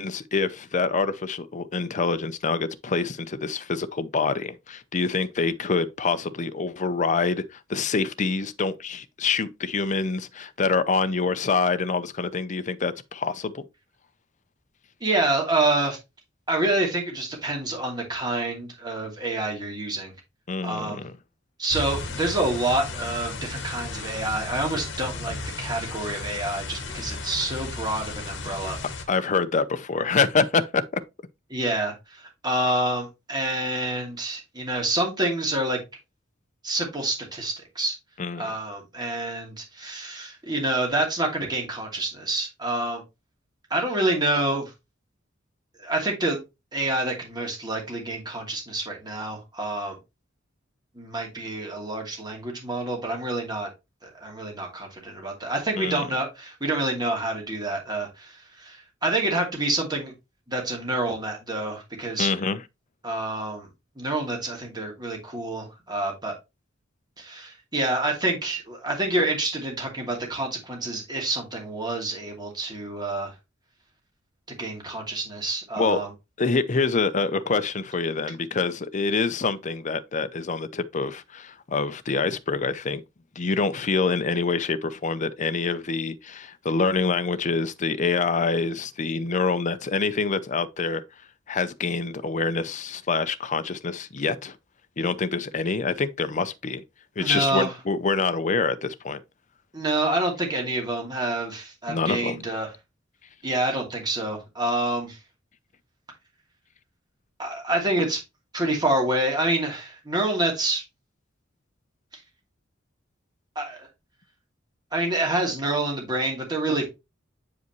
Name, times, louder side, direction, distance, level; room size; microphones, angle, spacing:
voice 1, 0.0-13.6 20.5-21.1 29.1-31.0 38.2-38.5 55.8-56.1 62.2-62.6 75.8-76.1 76.4-83.0 83.4-91.0 91.5-94.6 95.0-96.8 97.2-99.2 101.9-102.4, left 4 dB, 40° left, 0.6 m, -26 dB
voice 2, 15.0-16.0 16.5-20.1 20.6-21.0 21.6-28.8 31.5-35.8 36.6-38.0 38.4-43.0 43.7-44.7 45.8-46.4 46.7-50.0 50.9-53.7 54.0-60.1 60.5-62.3 63.0-63.7 64.0-66.3 67.2-73.3 74.6-76.1 97.2-97.7 99.7-102.7 103.4-105.2 107.4-108.2 108.5-110.8 112.1-112.2 113.6-113.9 114.9-116.9, right 2 dB, 20° right, 2.6 m, -27 dB
sound 1, 21.7-29.0, left 3 dB, 60° left, 1.2 m, -35 dB
8.2 x 5.0 x 3.1 m
head